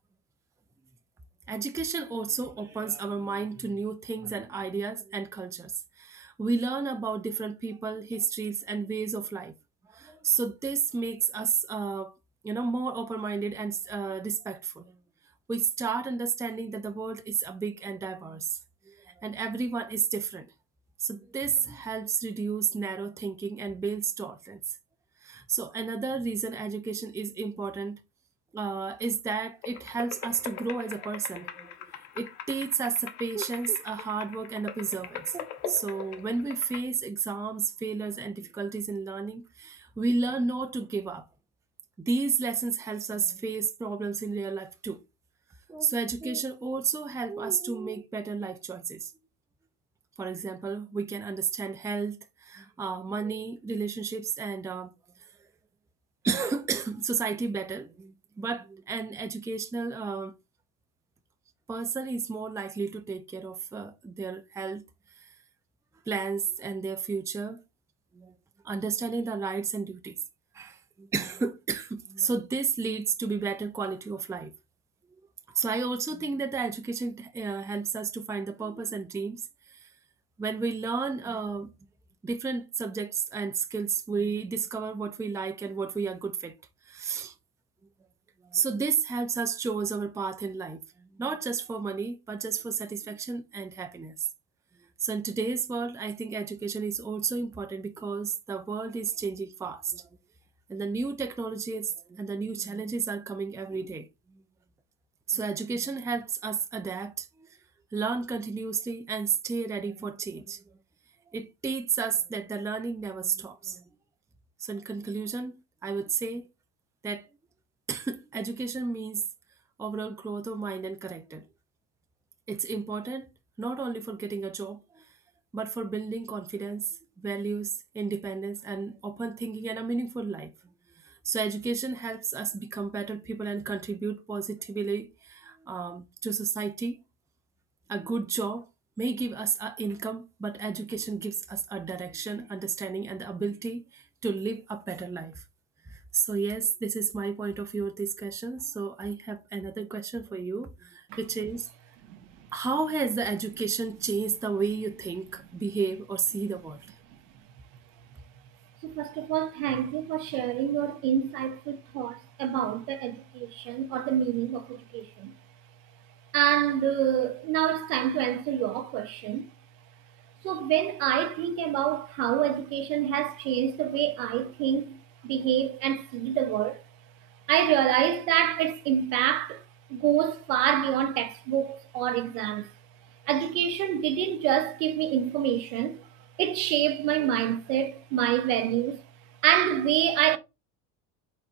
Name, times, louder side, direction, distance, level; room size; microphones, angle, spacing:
voice 1, 1.5-9.5 9.8-12.1 12.4-15.0 15.5-18.6 18.9-20.5 21.0-24.8 25.2-28.0 28.5-31.7 32.2-41.3 42.0-45.0 45.7-49.1 50.2-54.9 55.2-55.3 56.2-60.3 61.7-64.8 65.1-65.4 66.1-67.6 68.1-68.3 68.6-70.2 70.5-74.5 75.5-79.9 80.4-81.7 82.2-86.5 86.9-87.3 88.4-94.3 95.0-100.1 100.7-104.4 105.3-107.6 107.9-110.6 111.3-113.9 114.6-116.5 117.0-117.3 117.9-119.3 119.8-121.5 122.5-123.3 123.6-125.1 125.5-130.5 131.0-137.0 137.9-138.7 139.0-145.4 145.8-151.7 152.2-157.0, right 5 dB, 5° right, 0.5 m, -32 dB
sound 1, 29.6-36.8, left 9 dB, 75° left, 0.8 m, -41 dB
voice 2, 158.8-165.3 166.3-169.5 170.4-175.0 175.2-176.8 177.5-179.6 179.9-182.7 183.3-186.0 186.4-189.0 189.4-190.4, right 11 dB, 70° right, 0.9 m, -26 dB
4.4 x 4.1 x 2.6 m
hypercardioid pair, 75°, 47 cm